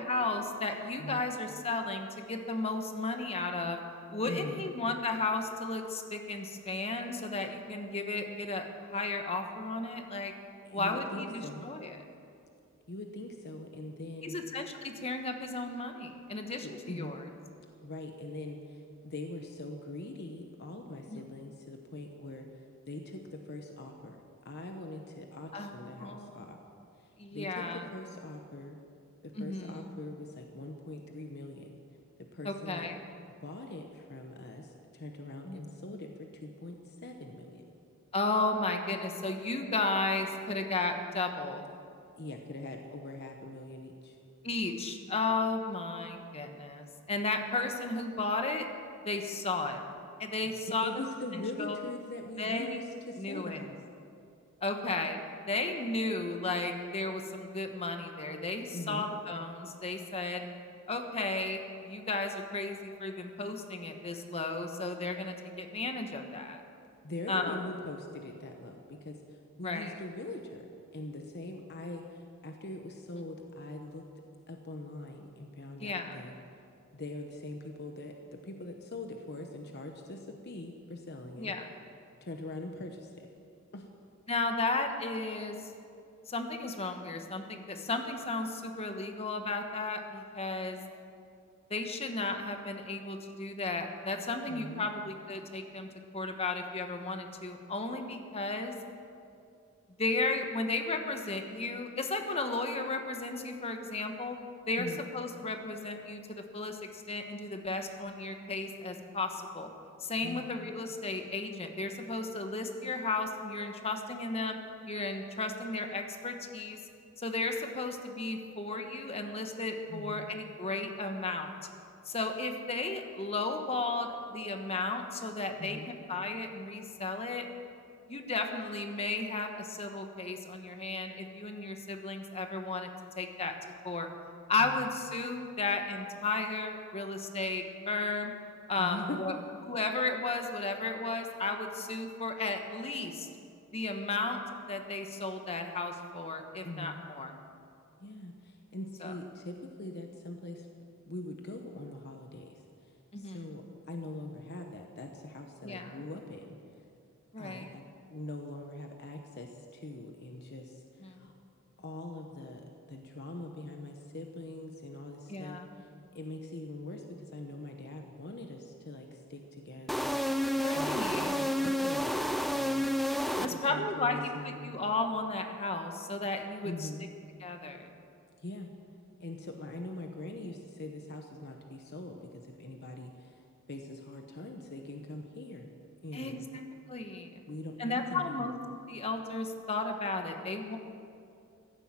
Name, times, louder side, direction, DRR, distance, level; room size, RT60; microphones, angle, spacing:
voice 1, 0.0-3.8 4.1-10.3 10.7-12.0 14.2-17.2 21.1-21.2 25.5-26.5 27.2-27.9 29.4-29.8 32.4-33.0 35.5-35.7 38.1-41.6 44.4-48.7 49.0-49.8 50.2-50.9 51.3-51.8 52.4-52.8 53.2-53.6 54.6-55.2 55.5-60.4 60.9-66.6 67.3-67.6 69.6-69.9 75.8-76.2 81.4-81.7 84.3-85.6 86.3-90.8 91.7-98.8 100.0-104.4 104.7-104.9 105.1-109.7 110.0-114.6 114.9-116.8 117.2-121.5 122.0-125.8 126.1-127.4 128.1-132.9 133.2-133.5 133.8-134.1 134.5-138.3 138.7-139.3 139.7-143.3 143.7-144.4 144.7-147.3 149.0-149.1 153.1-153.4 155.6-156.0 157.3-157.7 161.0-161.3 165.3-165.7 170.6-171.4 173.4-176.9 177.4-177.9 186.1-186.4 186.9-187.3 187.8-188.5 188.9-190.8, left 3 dB, 30° left, 5 dB, 1.3 m, -34 dB
voice 2, 4.2-4.6 10.6-11.7 12.9-14.4 16.6-17.1 17.8-22.5 22.9-24.2 24.4-26.6 27.0-28.8 29.2-31.8 32.2-32.9 33.4-37.7 42.1-44.2 50.7-53.8 54.8-54.9 58.7-59.1 67.0-70.7 70.9-74.0 74.5-76.3 76.9-81.6 82.2-83.3 83.7-83.9 94.5-94.9 104.8-105.1 110.2-110.5 119.9-120.3 125.6-125.9 134.6-134.8 138.8-139.2 146.6-147.0 148.0-156.6 157.4-161.3 161.8-165.9 166.1-170.1 170.7-172.9 173.3-174.7 176.6-177.0 178.4-178.7 179.2-185.7 186.0-186.4 187.5-188.5, left 2 dB, 55° left, 4 dB, 1.0 m, -43 dB
Mike Gabber Intro, 169.9-173.9, equal, ahead, 0.4 m, -30 dB
15.5 x 11.0 x 7.5 m, 2.5 s
head